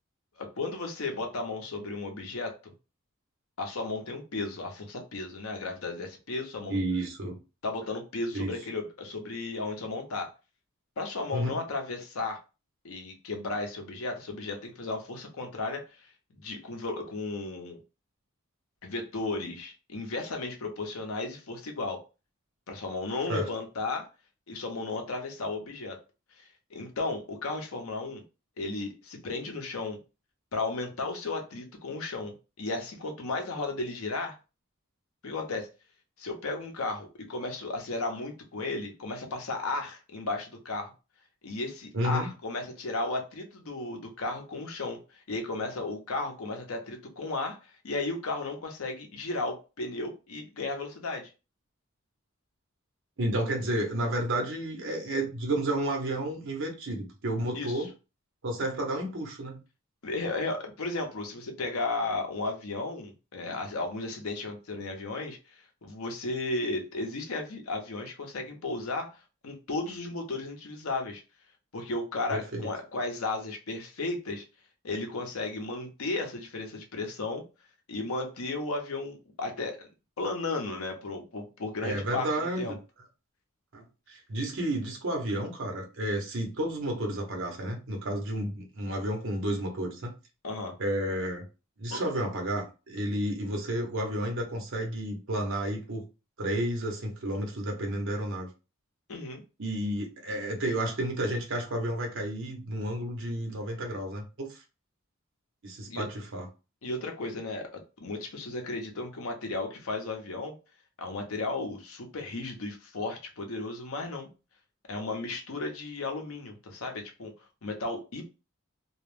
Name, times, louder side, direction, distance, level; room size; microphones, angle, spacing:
voice 1, 0.4-2.5 3.6-6.8 7.6-10.3 11.0-12.4 12.8-15.8 16.3-17.8 18.8-22.0 22.7-24.1 24.5-26.0 26.4-26.5 26.7-28.2 28.6-30.0 30.5-34.3 35.2-35.7 36.2-40.9 41.4-45.0 45.3-51.3 57.5-57.9 60.0-69.1 69.4-71.2 71.7-74.4 74.8-77.4 77.9-79.9 80.2-82.7 90.4-90.7 91.9-92.0 99.1-99.4 105.9-106.1 106.8-107.7 108.0-110.5 111.0-114.3 114.9-117.3 117.6-118.3, left 3 dB, 75° left, 0.7 m, -34 dB
voice 2, 6.7-7.4 8.3-8.5 11.3-11.6 23.3-23.5 41.9-42.3 53.2-57.9 58.4-59.6 72.3-72.7 81.8-82.8 83.7-90.1 90.8-91.5 91.8-96.0 96.4-98.5 99.6-104.6 105.6-106.5, right 1 dB, 60° right, 0.8 m, -31 dB
2.3 x 2.1 x 3.1 m
head